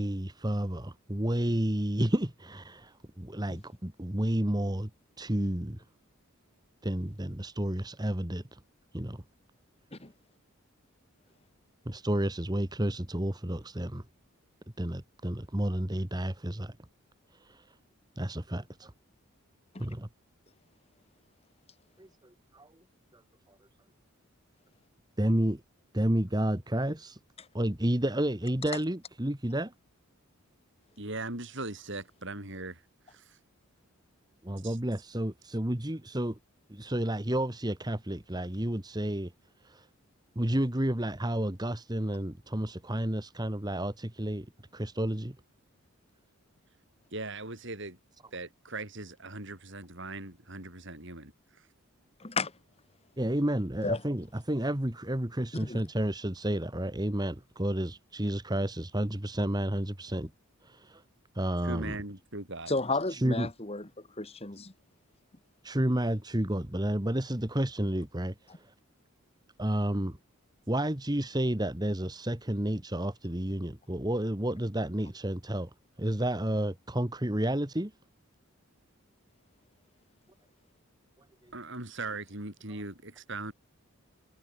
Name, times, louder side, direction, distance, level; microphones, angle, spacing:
voice 1, 0.0-4.9 5.2-5.8 6.8-8.6 8.9-9.2 11.8-14.0 14.8-16.8 17.3-17.8 18.1-18.9 19.8-20.1 22.0-22.7 25.2-25.6 25.9-27.2 27.5-29.7 34.4-36.4 36.7-39.3 39.6-39.9 40.3-44.5 44.7-45.4 53.2-60.3 60.6-61.0 61.3-62.0 63.1-63.5 65.6-68.3 69.6-70.2 70.7-75.7 76.0-77.9 81.4-81.5, right 1 dB, 20° right, 1.5 m, -31 dB
voice 2, 31.0-33.4 34.6-34.8 47.1-48.0 48.3-51.7 61.6-62.8 81.5-83.5, right 2 dB, 55° right, 5.8 m, -40 dB
voice 3, 52.2-52.5 53.8-54.0 55.6-55.8 62.7-63.9 64.2-64.7, left 3 dB, 25° left, 1.8 m, -32 dB
head